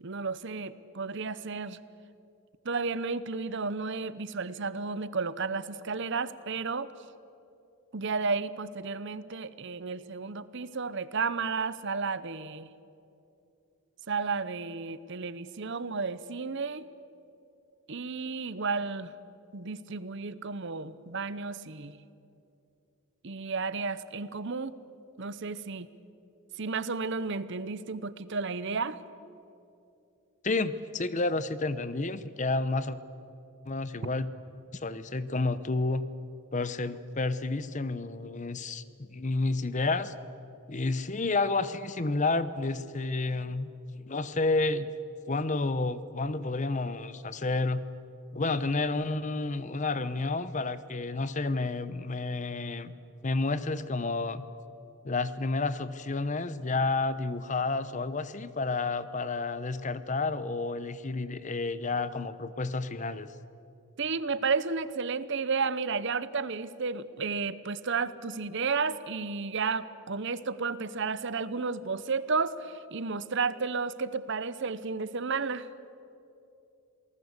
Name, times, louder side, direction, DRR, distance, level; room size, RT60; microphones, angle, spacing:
voice 1, 0.0-1.8 2.6-6.9 7.9-12.7 14.1-16.9 17.9-19.1 19.5-22.0 23.2-24.7 25.2-25.9 26.6-29.0 64.0-75.7, right 4 dB, 55° right, 16 dB, 0.8 m, -32 dB
voice 2, 30.4-33.0 33.7-34.3 34.7-36.1 36.5-38.8 39.1-40.1 40.7-43.7 44.1-44.9 45.3-47.8 48.3-52.9 53.2-54.4 55.0-63.3, left 3 dB, 35° left, 14 dB, 0.8 m, -30 dB
27.5 x 19.0 x 8.1 m, 2.7 s
head